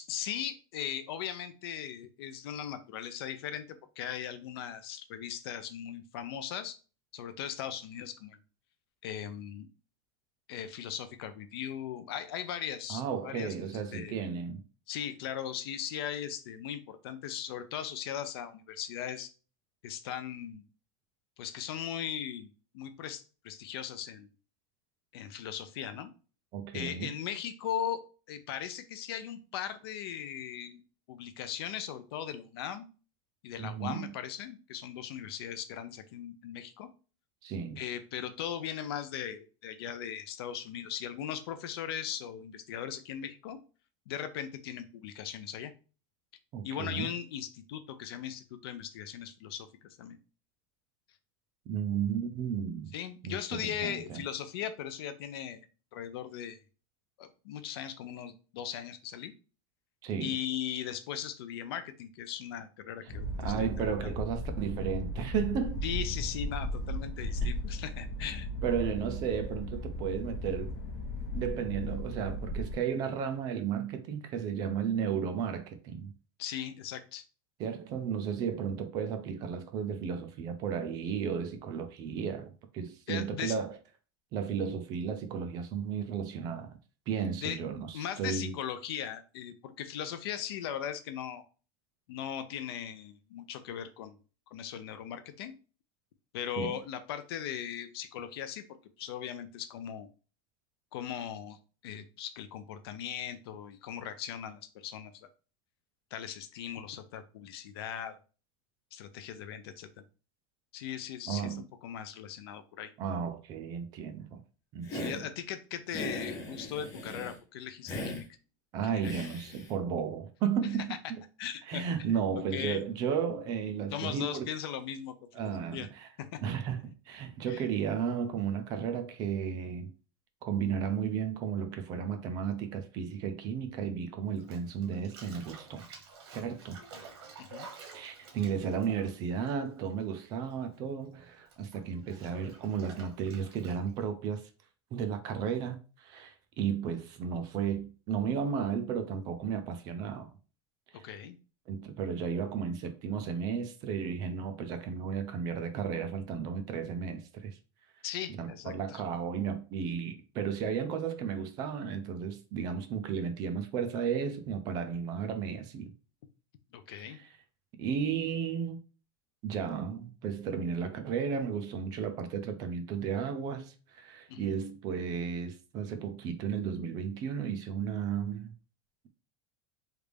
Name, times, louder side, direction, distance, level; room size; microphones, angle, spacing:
voice 1, 0.0-6.8 7.1-8.4 9.0-9.7 10.5-14.1 14.9-19.3 19.8-20.6 21.4-22.5 22.7-24.3 25.1-26.1 26.7-30.8 31.1-32.9 33.4-36.9 37.8-43.6 44.1-45.7 46.6-50.2 52.9-55.6 55.9-56.6 57.2-59.3 60.2-63.7 64.0-64.1 65.8-68.5 76.4-77.2 83.1-83.6 87.4-87.6 87.9-91.4 92.1-94.2 94.5-95.5 96.3-98.6 99.0-100.1 100.9-105.3 106.1-108.2 108.9-110.0 110.7-112.9 114.9-118.3 118.8-119.1 121.4-121.8 122.5-122.8 123.9-125.9 126.2-126.4 127.5-127.7 137.4-137.7 151.0-151.4 158.0-159.0 166.7-167.2 174.3-174.6, left 9 dB, 70° left, 0.5 m, -39 dB
voice 2, 12.9-14.6 26.5-27.1 33.6-34.1 37.4-37.8 46.5-47.1 51.7-52.9 53.2-54.2 60.0-60.3 63.4-65.8 67.4-67.5 68.6-70.7 71.3-76.1 77.6-83.8 84.3-86.7 87.1-88.5 96.6-96.8 111.3-111.6 113.0-114.4 114.7-115.2 118.7-121.2 121.7-124.4 125.3-126.1 126.4-129.9 130.4-135.8 136.3-136.8 137.9-144.4 144.9-150.3 150.9-151.1 151.7-157.6 158.3-165.9 167.0-167.3 167.8-168.8 169.4-178.5, right 7 dB, 30° right, 0.4 m, -34 dB
sound 1, 63.1-72.8, equal, 50° left, 1.1 m, -36 dB
Hiss, 114.8-115.2 115.9-117.4 117.9-118.2 119.0-119.7, left 1 dB, 25° left, 0.7 m, -39 dB
Bathtub (filling or washing), 134.4-140.2 140.5-144.0, right 4 dB, 85° right, 1.0 m, -51 dB
3.2 x 2.5 x 3.3 m
supercardioid pair, 175°, 13 cm